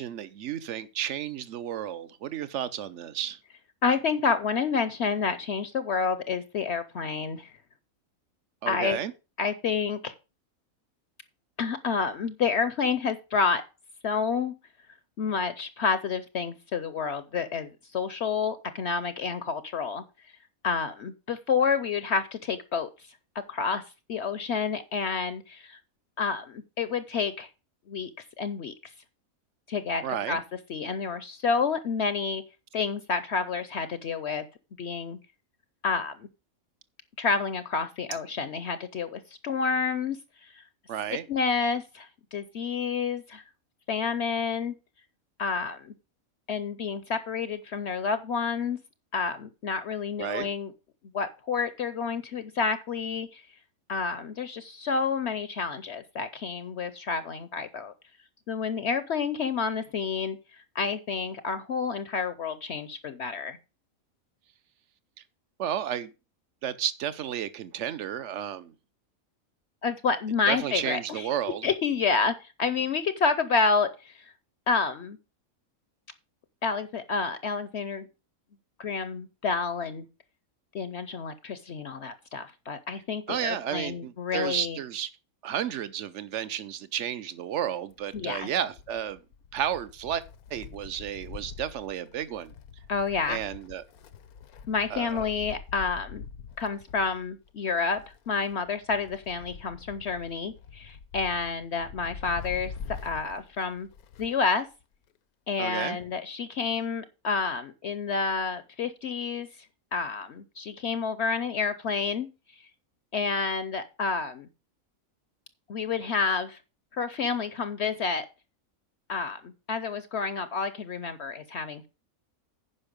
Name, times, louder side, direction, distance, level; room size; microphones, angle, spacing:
voice 1, 0.0-3.4 8.6-9.1 30.0-30.4 40.9-41.2 50.2-50.5 65.6-66.1 66.6-68.7 70.5-71.7 83.3-85.1 85.4-89.2 89.5-90.2 90.5-92.5 93.3-93.8 94.9-95.2 105.6-106.0, right 10 dB, 60° right, 1.0 m, -32 dB
voice 2, 3.8-7.5 8.7-9.0 9.4-10.1 11.6-13.6 14.0-14.5 15.2-20.0 20.6-22.9 23.5-23.8 24.1-25.8 26.2-27.5 27.9-28.1 28.4-28.7 29.7-30.4 30.7-32.4 32.7-34.4 34.8-35.2 35.8-36.3 37.2-40.6 41.3-43.4 43.9-44.7 45.4-45.9 46.5-48.8 49.1-50.7 51.1-53.4 53.9-57.9 58.5-60.4 60.7-63.6 69.8-71.3 71.6-74.2 74.7-75.2 76.6-78.1 78.8-80.1 80.7-84.8 88.1-88.5 92.9-93.4 94.7-96.2 96.6-102.7 103.0-103.9 104.2-104.7 105.5-109.5 109.9-112.3 113.1-114.5 115.7-116.6 116.9-118.2 119.1-121.9, left 5 dB, 60° left, 0.8 m, -29 dB
Wind, 87.9-104.5 104.8-104.9 105.9-106.0, left 6 dB, 85° left, 1.3 m, -45 dB
9.8 x 5.6 x 5.2 m
omnidirectional pair, 1.5 m